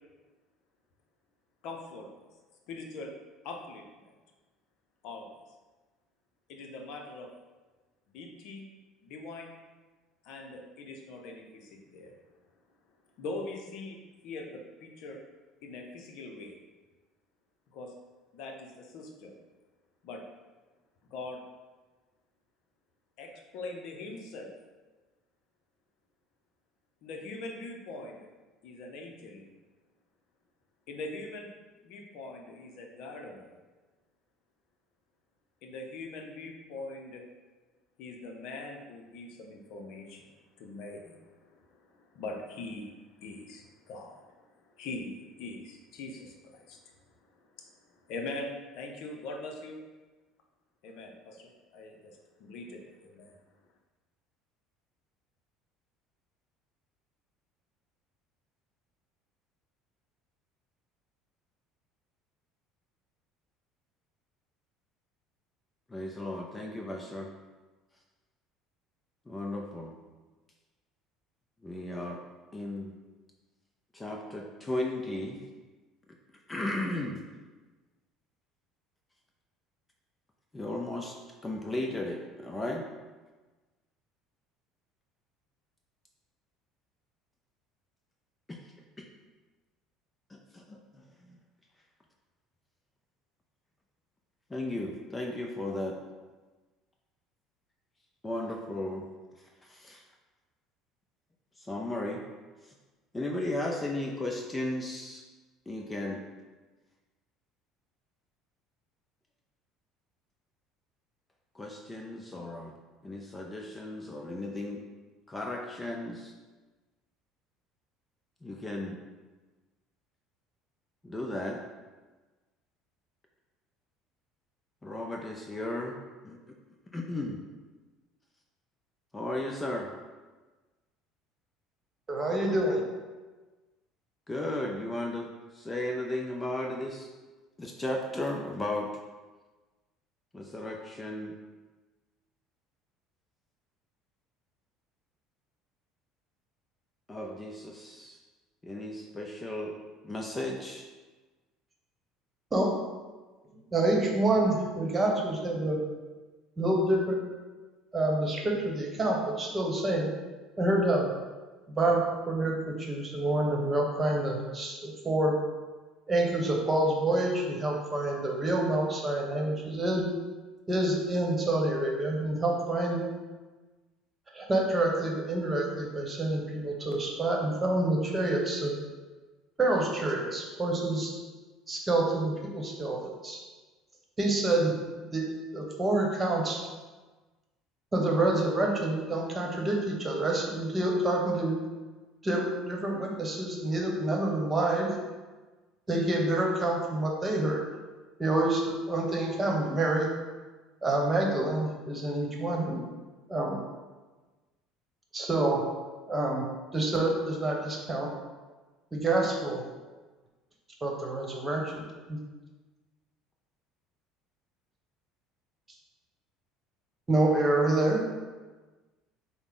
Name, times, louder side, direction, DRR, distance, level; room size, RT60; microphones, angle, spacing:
voice 1, 1.6-2.1 2.7-3.1 3.4-4.1 5.0-5.3 6.5-7.3 8.1-8.7 9.0-9.6 10.2-12.2 13.2-15.2 15.6-16.6 17.7-18.0 18.3-19.4 20.0-20.2 21.1-21.4 23.2-24.5 27.0-28.2 28.6-29.5 30.9-31.5 31.8-33.6 35.6-37.3 38.0-40.3 40.6-42.9 43.2-44.4 44.8-46.9 47.6-47.7 48.1-49.8 50.8-53.4, left 2 dB, 70° left, 3 dB, 0.6 m, -42 dB
voice 2, 65.9-67.3 69.3-69.9 71.6-72.2 72.5-73.0 73.9-75.4 76.5-77.2 80.5-82.8 88.5-88.6 90.3-91.4 94.5-96.0 98.2-99.0 99.6-100.0 101.6-102.2 103.1-105.2 105.7-106.2 111.5-112.7 113.0-114.8 115.3-116.3 118.4-119.0 121.0-121.6 124.8-125.9 126.2-126.4 126.9-127.4 129.1-129.9 132.4-132.8 134.3-135.3 135.6-137.1 137.6-138.9 140.3-141.3 147.1-148.2 148.6-149.7 150.0-150.9, left 1 dB, 20° left, 0 dB, 0.5 m, -35 dB
voice 3, 132.1-132.8 152.5-152.7 153.7-155.8 156.6-157.2 157.9-160.1 160.6-161.1 161.7-165.4 166.1-170.1 170.7-173.0 174.3-178.8 179.6-181.1 181.7-183.4 184.2-184.7 185.1-185.3 185.5-186.6 187.9-191.6 192.2-195.0 195.9-197.6 198.2-200.1 200.8-202.8 203.3-203.6 205.1-205.7 206.1-206.4 206.7-208.1 208.9-209.6 210.8-211.7 212.1-212.2 217.1-218.1, right 2 dB, 25° right, 0 dB, 1.1 m, -27 dB
5.6 x 2.1 x 3.8 m, 1.3 s
hypercardioid pair, 75°, 0 cm